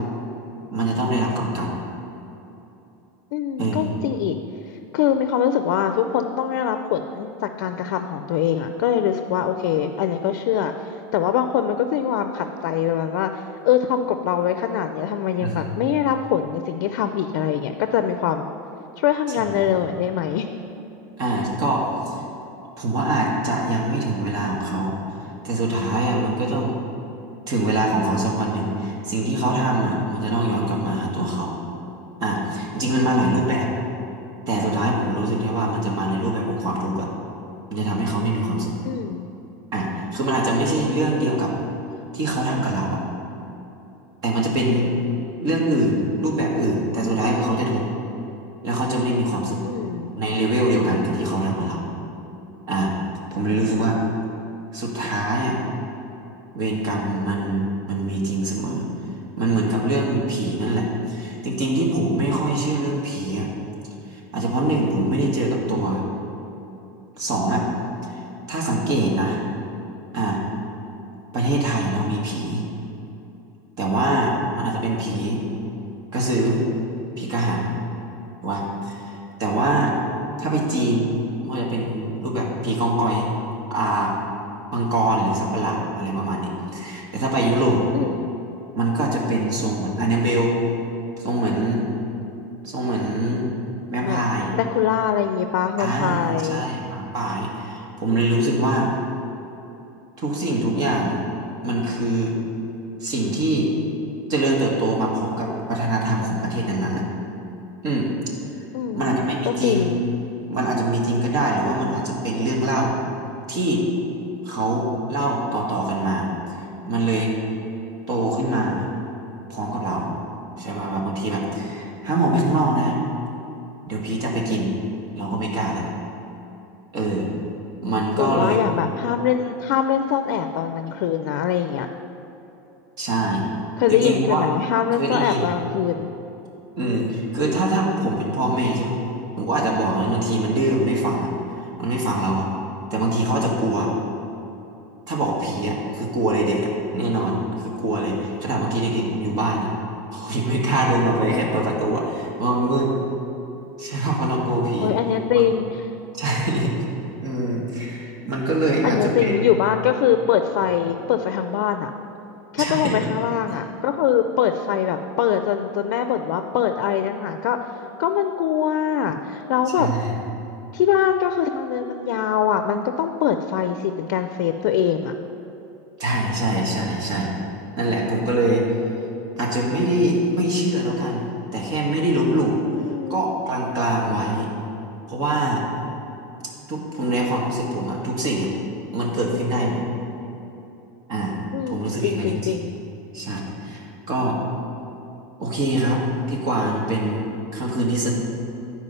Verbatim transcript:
มันจะต้องได้รับกรรมเก่าอืมเอก็จริงออีกคือมีความรู้สึกว่าทุกคนต้องได้รับผลจากการกระทำของตัวเองอะก็เลยรู้สึกว่าโอเคอันนี้ก็เชื่อแต่ว่าบางคนมันก็จะมีความขัดใจประมาณว่าเออทำกับเราไว้ขนาดเนี้ยทำไมยังแบบไม่ได้รับผลในสิ่งที่ทำอีกอะไรอย่างเงี้ยก็จะมีความช่วยทำงานเร็วๆหน่อยได้ไหมอ่าก็ผมว่าอาจจะยังไม่ถึงเวลาของเขาแต่สุดท้ายอ่ะมันก็ต้องถึงเวลาของเขาสักวันหนึ่งสิ่งที่เขาทำอ่ะมันจะต้องย้อนกลับมาหาตัวเขาอ่ะจริงมันมาหลายรูปแบบแต่สุดท้ายผมรู้สึกได้ว่ามันจะมาในรูปแบบของความทุกข์อะมันจะทำให้เขาไม่มีความสุขอืมอ่ะคือมันอาจจะไม่ใช่เรื่องเดียวกับที่เขาทำกับเรา แต่มันจะเป็นเรื่องอื่นรูปแบบอื่นแต่สุดท้ายเขาจะถูกแล้วเขาจะไม่มีความสุขอืมในเลเวลเดียวกันกับที่เขาทำกับเราอ่าผมเลยรู้สึกว่าสุดท้ายอะเวรกรรมมันมันมีจริงเสมอมันเหมือนกับเรื่องผีนั่นแหละจริงๆที่ผมไม่ค่อยเชื่อเรื่องผีอะอาจจะเพราะหนึ่งผมไม่ได้เจอกับตัวสองอะถ้าสังเกตนะอ่าประเทศไทยเรามีผี แต่ว่ามันอาจจะเป็นผีกระสือผีกระหังว่าแต่ว่าถ้าไปจีนมันจะเป็นรูปแบบผีกองกอยอ่ามังกรหรือสัตว์ประหลาดอะไรประมาณนี้แต่ถ้าไปยุโรปอืมมันก็จะเป็นทรงเหมือนแอนนาเบลทรงเหมือนทรงเหมือนแม่แบบพาย แดคูล่าอะไรอย่างงี้เปล่าแวอ่ามไพร์ใช่หมาป่าผมเลยรู้สึกว่าทุกสิ่งทุกอย่างมันคือสิ่งที่เจริญเติบโตมาพร้อมกับวัฒนธรรมของประเทศนั้นๆน่ะอืมอืมมันอาจจะไม่มีจริงก็จริงมันอาจจะมีจริงก็ได้หรือว่ามันอาจจะเป็นเรื่องเล่าที่เขาเล่าต่อๆกันมามันเลยโตขึ้นมาพร้อมกับเราใช่ป่ะบางทีแบบห้ามออกไปข้างนอกนะเดี๋ยวพี่จะไปกินเราก็ไม่กล้าเลยเออมันหรือก็เลยว่าอย่างแบบห้ามเล่นห้ามเล่นซ่อนแอบตอนกลางคืนนะอะไรอย่างเงี้ยใช่เคยได้ยินใช่ไหมจริงๆผมว่าห้ามเล่นซ่อนแอบเคยได้ยิน ตอนกลางคืนอืมคือถ้าถ้าผมเป็นพ่อแม่ใช่ไหมผมก็อาจจะบอกนะบางทีมันดื้อมันไม่ฟังมันไม่ฟังเราอะแต่บางทีเขาจะกลัวถ้าบอกผีอ่ะคือกลัวเลยเด็กอะแน่นอนคือกลัวเลยขนาดบางทีเด็กๆอยู่บ้านอะเขายังไม่กล้าเดินออกไปแค่เปิดประตูอะเพราะมันมืดใช่ไหมเพราะเรากลัวผีโอ้ยอันเนี้ยจริงใช่อืมมันก็เลยอันเนี้ยจริงอาจจะเป็นอยู่บ้านก็คือเปิดไฟเปิดไฟทั้งบ้านอะแค่ใช่จะลงไปข้างล่างอะก็คือเปิดไฟแบบเปิดจนจนแม่บ่นว่าเปิดอะไรนักหนาก็ก็มันกลัวแล้วแบใช่บที่บ้านก็คือทางเดินมันยาวอะมันก็ต้องเปิดไฟสิเป็นการเซฟตัวเองอะใช่ใช่ใช่ใช่นั่นแหละผมก็เลยอาจจะไม่ได้ไม่เชื่อแล้วกันแต่แค่ไม่ได้ลบหลู่อืมก็กลางๆไว้เพราะว่าทุกผมในความรู้สึกผมอะทุกสิ่งมันเกิดขึ้นได้หมดอ่าอืมผมรู้สึกจริอย่างนั้นจริง งจริงๆใช่ก็โอเคครับพี่กวางเป็นค่ำคืนที่สนุก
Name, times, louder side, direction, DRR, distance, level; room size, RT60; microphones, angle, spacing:
voice 1, 0.7-1.8 3.6-3.9 15.4-15.7 19.4-19.8 21.2-22.2 22.8-25.0 25.4-26.7 27.5-31.5 32.2-33.7 34.5-37.1 37.7-38.7 39.7-41.5 42.1-43.0 44.2-45.0 45.4-47.9 48.6-49.6 50.1-51.8 52.7-52.9 53.3-54.0 54.7-55.6 56.5-58.8 59.4-63.5 64.1-66.0 67.1-67.7 68.1-68.2 68.5-69.4 70.1-70.4 71.3-72.6 73.8-75.4 76.1-76.7 77.2-77.8 78.4-80.0 80.4-81.1 81.4-83.3 83.7-84.2 84.7-87.8 88.7-90.6 91.2-91.9 92.6-93.5 93.9-94.5 95.8-98.9 100.2-101.2 101.6-102.4 103.0-103.7 104.3-107.0 107.8-108.1 108.9-109.9 110.5-112.9 113.5-113.8 114.4-116.3 116.8-117.3 118.1-118.8 119.5-120.1 120.6-122.9 123.9-124.7 125.1-125.8 126.9-127.3 127.8-128.9 133.0-133.5 133.9-134.5 135.0-135.5 136.8-138.9 139.4-141.3 141.8-142.5 142.9-143.9 145.1-149.7 150.1-152.9 153.8-154.9 155.3-155.4 156.1-156.8 157.2-159.5 162.6-163.0 169.8-170.1 176.0-177.3 177.8-178.6 179.4-182.6 183.1-184.5 185.1-185.6 186.7-188.5 188.9-189.8 191.1-191.4 191.7-192.6 193.1-194.4 195.4-198.1, right 1 dB, 40° right, -1 dB, 1.7 m, -23 dB
voice 2, 3.3-4.4 4.7-18.5 19.0-20.5 33.1-33.5 38.8-39.3 49.6-50.1 74.1-74.4 87.9-88.3 94.0-94.2 94.5-96.6 108.7-109.1 109.4-110.0 128.2-131.9 133.8-136.1 151.3-151.6 154.8-155.9 158.8-161.9 162.5-167.6 168.0-169.9 170.7-175.1 182.8-183.2 191.5-192.7, left 9 dB, 80° left, 8 dB, 0.4 m, -23 dB
11.0 x 4.7 x 5.5 m, 3.0 s
supercardioid pair, 145°, 10 cm